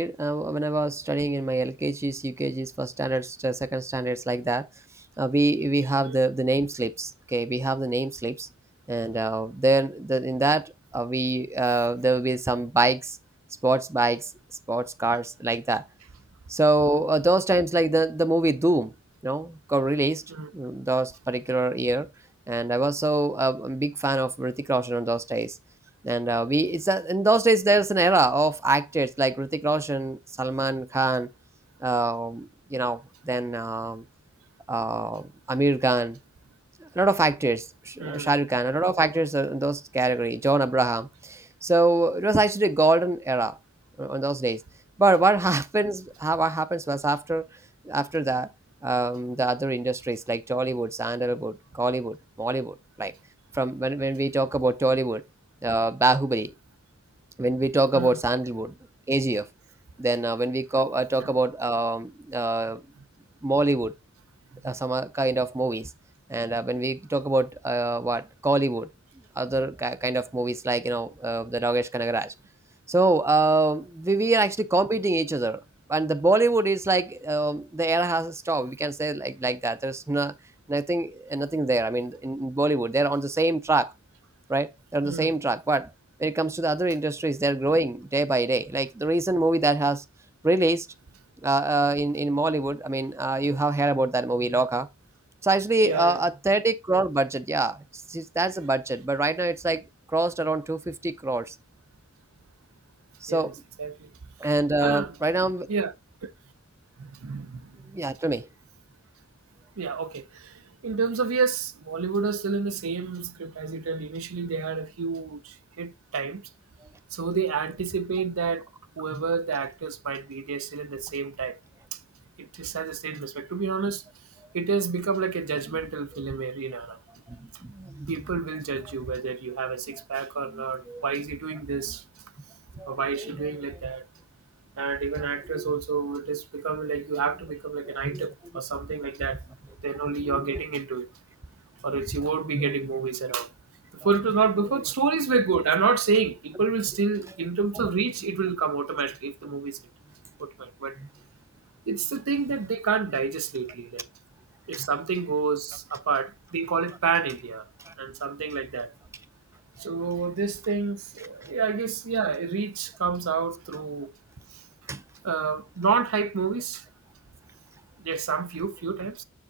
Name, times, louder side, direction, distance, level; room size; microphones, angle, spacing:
voice 1, 0.0-4.7 5.2-8.5 8.9-13.2 13.6-14.3 14.7-15.9 16.5-18.9 19.2-20.2 20.5-22.1 22.5-25.6 26.0-31.3 31.8-34.0 34.7-36.2 36.8-43.6 44.0-44.6 45.0-47.5 47.8-48.5 48.8-53.1 53.5-55.2 55.6-56.5 57.4-58.7 59.1-59.5 60.0-62.8 63.4-63.9 64.6-65.9 66.3-68.9 69.4-72.3 72.9-75.6 75.9-80.3 80.7-83.9 84.5-85.9 86.2-90.0 90.4-90.9 91.4-94.9 95.4-97.8 98.1-99.8 100.1-101.5 103.2-103.5 104.4-105.7 107.9-108.5 119.1-119.2 123.1-123.3 127.3-128.2 128.8-128.9 130.4-131.1 132.8-133.6 135.1-135.3 135.5-135.7 137.3-137.4 138.0-138.3 140.2-140.6 141.9-142.7 144.3-144.9 146.5-146.6 147.7-147.9 151.0-151.1 154.7-154.9 157.9-158.0 161.2-161.3 163.7-163.8 164.9-165.0, right 2 dB, 15° right, 0.4 m, -25 dB
voice 2, 38.0-38.3 57.9-58.2 64.6-64.8 85.0-85.3 95.8-96.2 103.3-103.5 103.8-104.1 104.8-105.1 105.7-105.9 107.0-107.7 109.8-110.5 110.8-116.4 117.1-118.7 119.0-121.6 122.4-124.0 124.5-127.0 128.1-132.0 132.9-134.0 134.8-139.4 139.8-141.1 141.8-143.5 144.0-149.8 150.4-151.0 151.9-154.1 154.7-157.7 158.0-158.9 159.8-164.1 165.2-166.8 168.0-169.2, right 5 dB, 90° right, 0.6 m, -28 dB
6.6 x 4.9 x 3.8 m
head